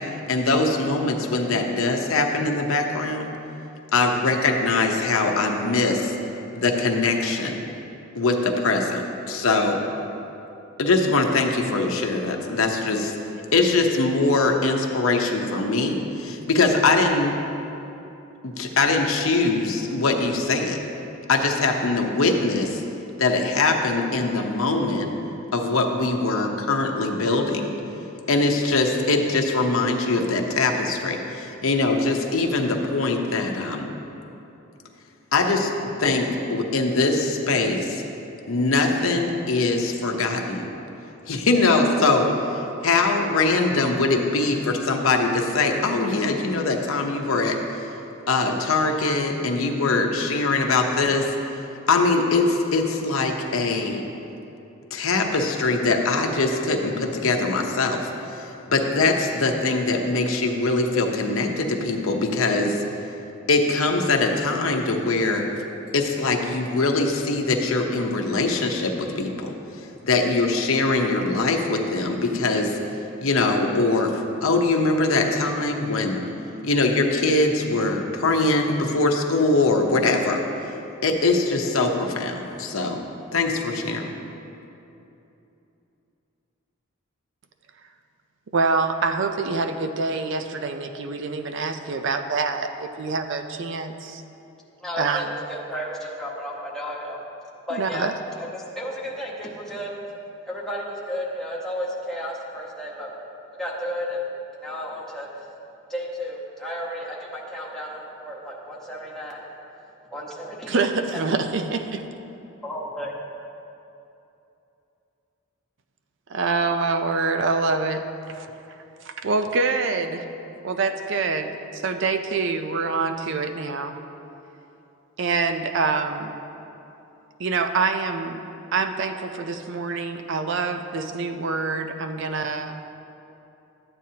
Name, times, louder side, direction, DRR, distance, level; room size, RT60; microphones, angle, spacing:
voice 1, 0.0-3.3 3.9-6.1 6.5-7.6 8.1-9.8 10.8-13.1 13.5-17.4 18.4-20.8 21.3-22.8 23.2-25.1 25.5-27.7 28.3-33.9 35.3-35.7 36.0-38.0 38.5-40.7 41.3-47.6 48.3-51.3 51.9-54.0 54.9-62.8 63.5-65.4 65.9-69.5 70.0-72.8 73.2-76.2 76.6-80.4 81.0-83.0 83.3-84.1, left 3 dB, 80° left, 3 dB, 0.8 m, -22 dB
voice 2, 88.5-94.2 95.0-95.2 97.7-98.1 110.7-112.0 116.3-118.5 119.0-120.3 120.6-124.0 125.2-126.3 127.4-128.4 128.7-132.8, right 4 dB, 60° right, 7 dB, 0.5 m, -25 dB
voice 3, 94.8-97.2 97.7-98.1 98.4-100.0 100.4-103.1 103.6-104.2 104.6-105.5 105.9-109.4 110.1-110.8 112.6-113.1, equal, ahead, -5 dB, 1.1 m, -33 dB
13.0 x 8.8 x 2.8 m, 2.9 s
head